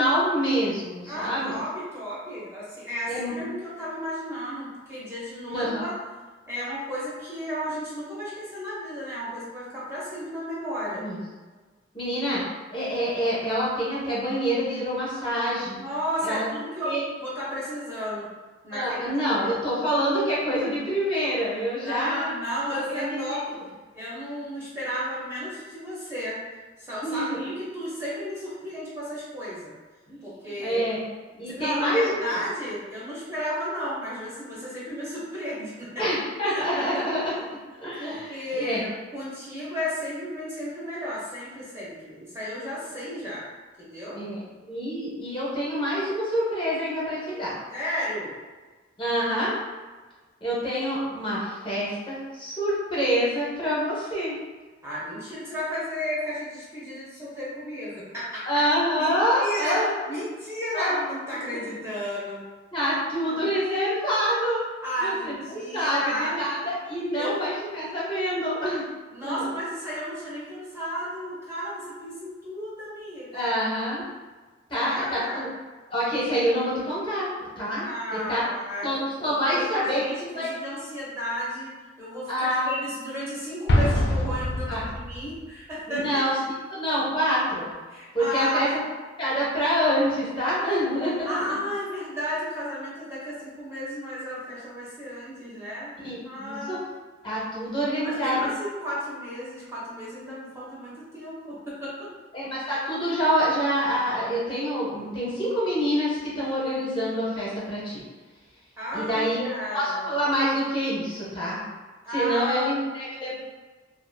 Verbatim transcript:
Final mesmo, Ah, sabe? top, top. Assim, é É assim mesmo que eu estava imaginando, porque dia de noiva aham. é uma coisa que a gente nunca vai esquecer na vida, né? É uma coisa que vai ficar para sempre na memória. Isso. Menina, é é é ela tem até banheiro de hidromassagem, Nossa, é ela tudo que eu tem vou estar precisando naquele não, eu dia. tô falando que é coisa de primeira, eu já Ah, não, tô mas é top. prevenindo. Eu não esperava menos de você. Sa- Sabia que tu sempre me surpreende com essas coisas. Porque, É, e se- tem não, na mais verdade, eu não esperava não, mas você, você sempre me surpreende, né? Porque é, contigo é sempre, sempre melhor, sempre, sempre. Isso aí eu já sei já, entendeu? é, e e eu tenho mais uma surpresa ainda para te dar. Sério? Aham, eu tenho uma festa surpresa para você. Ah, mentira que você vai fazer festa de despedida de solteiro comigo. Aham, Mentira! é, Mentira! tá Não tá acreditando. tá tudo reservado. Ah, Você não sabe de mentira! nada e não Eu... vai ficar sabendo. Nossa, mas isso aí eu não tinha nem pensado. Cara, você pensa em tudo, amiga. Aham, tá, tá tudo. Cara. Só que esse aí eu não vou te contar, tá? Você tá, Ai, só, só eu vai tô saber nessa quem vai. crise de ansiedade. Eu vou ficar Ah, esperando isso durante cinco meses morrendo dentro ah, de mim. não, cinco não, quatro. Porque a Ah, festa foi marcada pra antes, tá? ah, é verdade, o casamento é daqui a cinco meses, mas a festa vai ser antes, né? Isso, Ah, tá tudo mas mesmo organizado. assim, quatro meses, quatro meses ainda me falta muito tempo. É, mas tá tudo já, já. ah, Eu tenho, tem cinco meninas que estão organizando a festa pra ti. E Ai, daí eu não posso cara. falar mais do que isso, tá? Senão eu Ah, entrego depois.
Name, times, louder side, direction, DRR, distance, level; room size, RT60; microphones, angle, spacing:
voice 1, 0.0-1.5 3.1-3.4 5.5-5.9 11.0-11.2 11.9-12.4 12.7-15.8 16.2-16.5 16.9-17.0 18.7-22.3 22.7-23.2 27.0-27.4 30.1-31.0 31.4-32.2 36.0-37.3 37.8-38.2 38.6-38.8 44.1-44.4 44.7-47.6 49.0-49.6 50.4-54.4 58.5-59.9 60.7-61.0 61.5-61.8 62.7-64.6 65.0-68.8 69.2-69.4 73.3-74.0 74.7-75.5 75.9-77.3 77.6-77.9 78.1-78.4 78.8-80.0 80.3-80.5 82.3-82.7 84.7-84.9 85.9-86.3 86.7-87.8 88.1-88.7 89.2-91.4 96.0-96.8 97.2-98.5 102.3-108.0 108.9-109.5 109.7-111.6 112.1-113.3, equal, 25° left, -7 dB, 0.7 m, -26 dB
voice 2, 1.1-5.9 6.5-11.0 15.8-18.3 18.6-19.5 21.8-23.6 23.9-26.4 26.8-29.7 30.2-30.9 31.4-35.9 36.4-37.0 38.0-43.4 43.8-44.2 47.7-48.3 54.8-59.8 60.1-62.4 64.8-66.4 67.2-67.4 69.1-73.6 74.7-75.5 77.8-78.9 79.2-81.7 82.0-86.2 87.9-88.7 91.2-95.9 96.2-96.8 98.0-102.1 108.8-110.1 112.0-112.8, equal, 15° right, -8 dB, 0.6 m, -33 dB
Explosion, 83.7-85.4, left 1 dB, 60° left, 0.4 m, -24 dB
2.4 x 2.3 x 2.5 m, 1.3 s
head